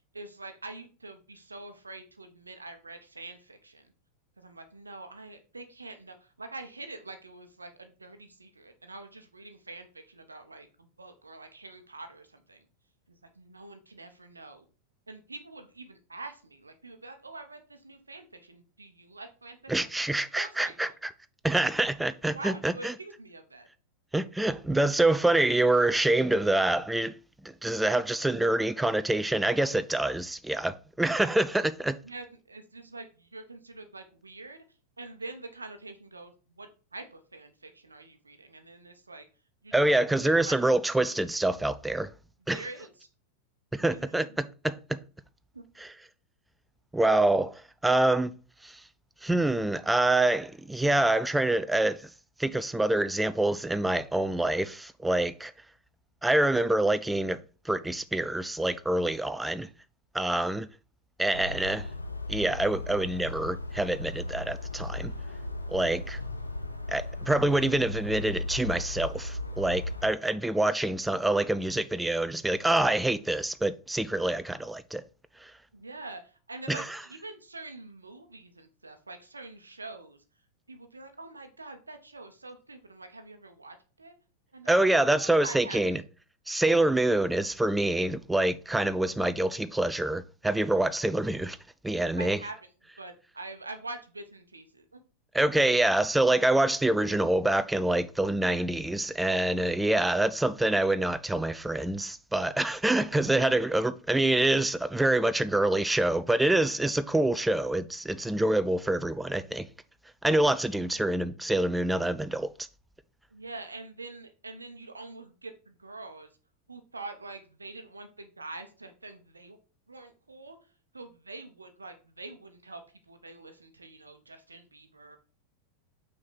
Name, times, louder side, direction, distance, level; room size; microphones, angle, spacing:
voice 1, 0.1-3.9 4.4-12.7 13.1-14.6 15.1-19.6 19.9-20.0 20.3-20.9 22.3-23.7 32.0-34.6 35.0-39.2 39.6-39.9 40.4-40.5 42.5-42.9 43.9-44.4 45.5-45.6 75.7-80.2 80.7-84.1 84.5-84.8 85.2-86.0 92.2-92.6 93.0-95.0 113.3-116.3 116.7-119.6 119.9-120.6 120.9-125.2, right 2 dB, 80° right, 0.9 m, -45 dB
voice 2, 19.7-20.9 21.4-22.9 24.1-27.1 27.4-32.0 39.7-42.1 42.5-42.6 43.7-44.3 44.6-44.8 45.8-45.9 46.9-47.5 47.8-48.3 48.6-48.8 49.2-52.0 52.4-55.5 56.2-57.4 57.6-59.7 60.1-60.7 61.2-61.9 62.3-65.1 65.7-66.2 66.9-75.0 75.4-75.5 76.7-76.8 84.7-86.0 86.5-91.6 91.8-92.4 95.3-109.7 110.2-112.5, right 1 dB, 5° right, 0.5 m, -26 dB
sound 1, 61.3-70.1, left 2 dB, 80° left, 0.7 m, -36 dB
5.9 x 4.5 x 4.1 m
figure-of-eight pair, 90°, 0 cm